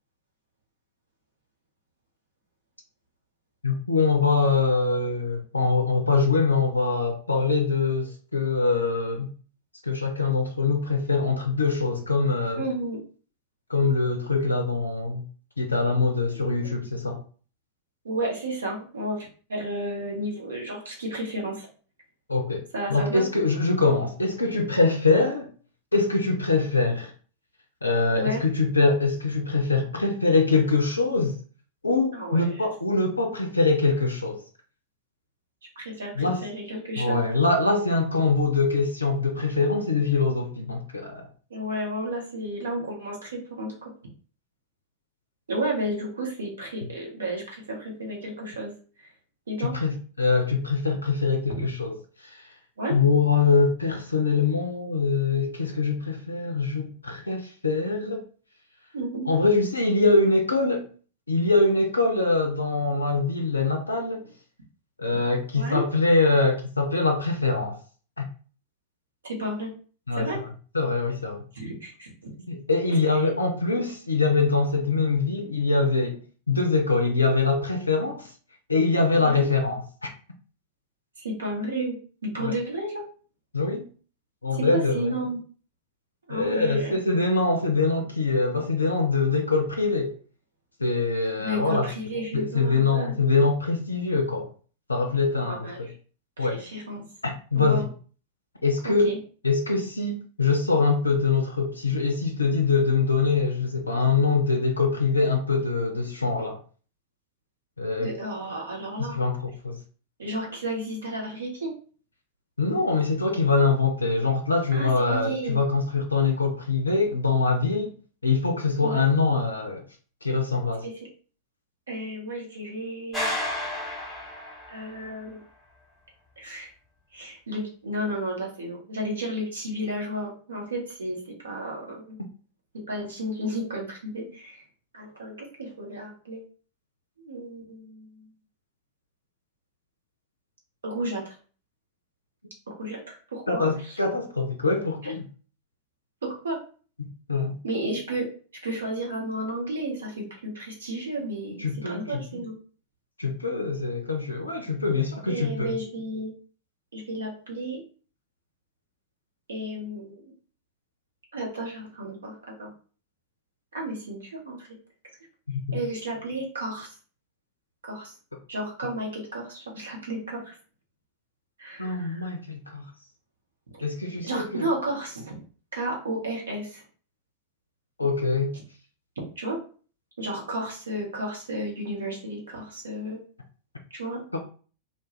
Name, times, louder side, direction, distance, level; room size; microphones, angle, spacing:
voice 1, 3.6-9.3 9.8-12.6 13.7-15.2 15.6-17.2 22.3-25.5 25.9-27.1 27.8-31.4 31.8-34.4 36.2-36.4 37.0-41.3 49.6-52.0 52.2-52.4 52.9-58.2 59.3-60.9 61.3-64.3 65.0-67.8 68.2-68.3 70.1-70.3 70.7-71.4 72.5-76.2 76.5-78.3 78.7-80.1 82.4-82.5 83.5-83.9 84.4-85.0 86.3-90.1 90.8-91.9 92.3-94.5 94.9-95.9 96.4-96.6 97.2-97.9 98.6-99.2 99.4-106.6 107.8-108.1 109.0-109.8 112.6-117.9 118.2-119.8 120.2-120.8 143.5-145.3 147.0-147.6 151.6-152.1 153.2-155.5 171.8-172.9 173.8-174.6 178.0-178.6 184.3-184.4, left 4 dB, 80° left, 0.4 m, -23 dB
voice 2, 12.6-13.0 18.0-21.7 22.7-23.2 28.1-28.4 32.1-32.7 35.8-37.3 41.5-43.9 45.5-48.7 49.0-49.1 49.5-49.7 52.8-53.0 58.9-59.3 65.5-65.9 69.2-69.7 70.1-70.4 71.5-72.1 79.2-79.5 81.2-83.0 84.5-85.4 86.3-87.0 91.4-93.2 95.4-95.9 96.4-97.1 97.5-97.9 98.8-99.2 108.0-109.2 110.2-111.7 114.7-115.6 118.8-119.1 120.8-121.0 121.9-123.3 124.7-125.4 126.4-126.7 127.1-132.2 132.8-134.6 134.9-136.4 137.2-138.3 140.8-141.4 142.8-143.9 145.0-145.1 146.2-146.6 147.6-148.3 148.6-152.5 155.3-156.3 156.9-157.8 159.5-160.2 161.3-162.7 163.7-164.7 165.7-166.9 167.8-168.1 168.5-170.6 171.6-172.3 174.2-175.3 175.7-176.8 179.4-179.6 180.2-183.2 183.9-184.2, right 1 dB, 70° right, 0.9 m, -32 dB
sound 1, 123.1-125.1, left 1 dB, ahead, 1.0 m, -31 dB
2.3 x 2.2 x 3.0 m
figure-of-eight pair, 90°, 0 cm